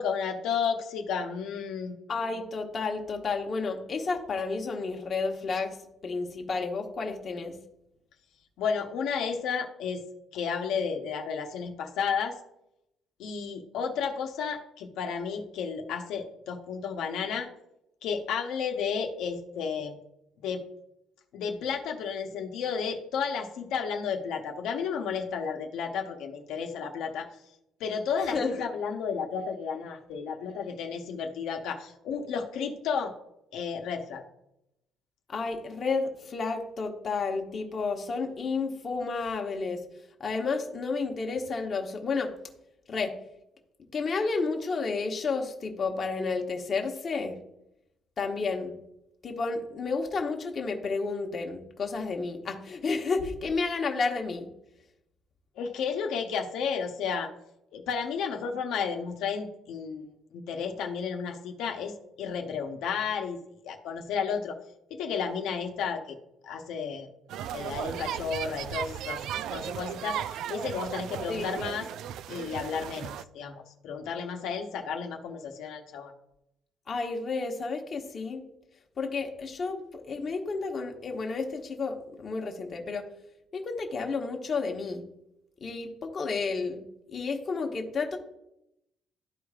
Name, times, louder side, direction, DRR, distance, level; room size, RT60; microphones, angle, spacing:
voice 1, 0.0-2.0 8.6-10.0 10.3-12.4 13.2-17.5 18.0-20.0 20.4-20.6 21.3-27.3 27.8-33.1 33.5-34.2 55.6-57.3 57.7-60.0 60.3-61.9 62.2-63.4 63.6-64.6 64.9-66.2 66.4-67.1 67.5-69.2 69.5-71.9 72.3-76.1, left 6 dB, 75° left, 3 dB, 0.8 m, -32 dB
voice 2, 2.1-5.8 6.0-7.6 28.3-28.5 35.3-39.8 40.2-42.3 42.9-43.1 43.9-47.4 48.2-48.7 49.2-54.5 71.3-71.5 76.9-78.4 79.0-83.1 83.5-85.0 85.6-86.8 87.1-88.2, left 4 dB, 30° left, 2 dB, 0.9 m, -31 dB
sound 1, 67.3-73.2, right 10 dB, 65° right, 0.3 m, -36 dB
12.5 x 4.9 x 2.4 m, 0.82 s
cardioid pair, 160°, 0 cm